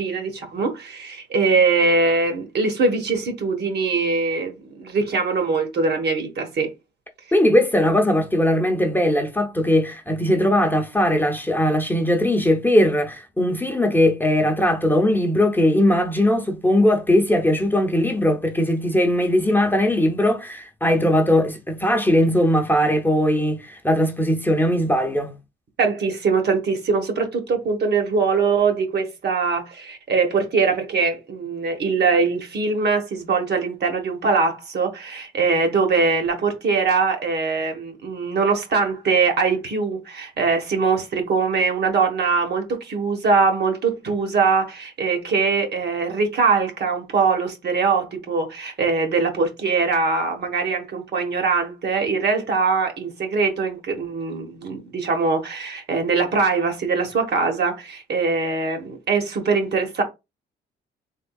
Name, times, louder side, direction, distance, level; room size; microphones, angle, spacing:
voice 1, 0.0-6.7 25.8-60.0, right 4 dB, 55° right, 1.2 m, -22 dB
voice 2, 7.3-25.3, left 1 dB, 10° left, 0.7 m, -19 dB
3.5 x 3.2 x 2.2 m
cardioid pair, 90°, 20 cm